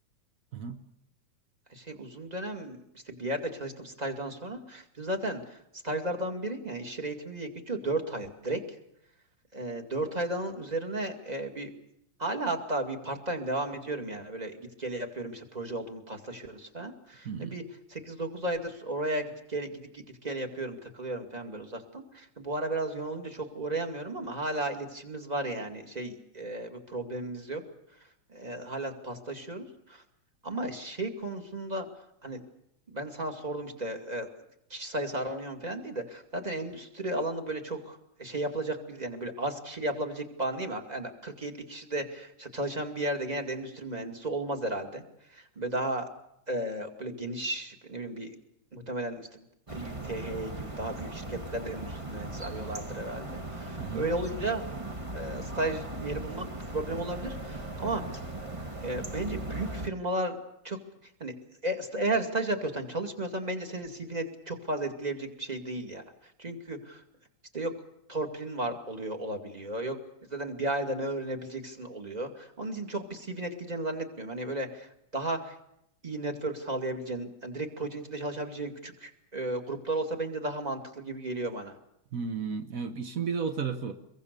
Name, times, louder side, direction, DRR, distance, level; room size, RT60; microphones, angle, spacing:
voice 1, 1.7-5.6 5.8-8.6 9.5-11.7 12.2-17.6 17.9-27.6 28.3-30.0 30.4-31.9 32.2-32.4 32.9-34.3 34.7-45.0 45.3-46.1 46.5-48.3 48.7-49.4 49.7-54.7 55.1-58.0 58.8-60.4 60.6-60.8 61.2-61.3 61.6-67.0 67.5-67.7 68.1-70.0 70.3-75.6 76.0-81.8, right 1 dB, 15° right, 4 dB, 1.9 m, -34 dB
voice 2, 17.2-17.6 53.8-54.1 82.1-83.9, right 6 dB, 80° right, 6 dB, 0.7 m, -33 dB
sound 1, 49.7-59.9, right 2 dB, 30° right, 0.5 m, -38 dB
26.5 x 22.5 x 6.8 m, 0.80 s
omnidirectional pair, 3.4 m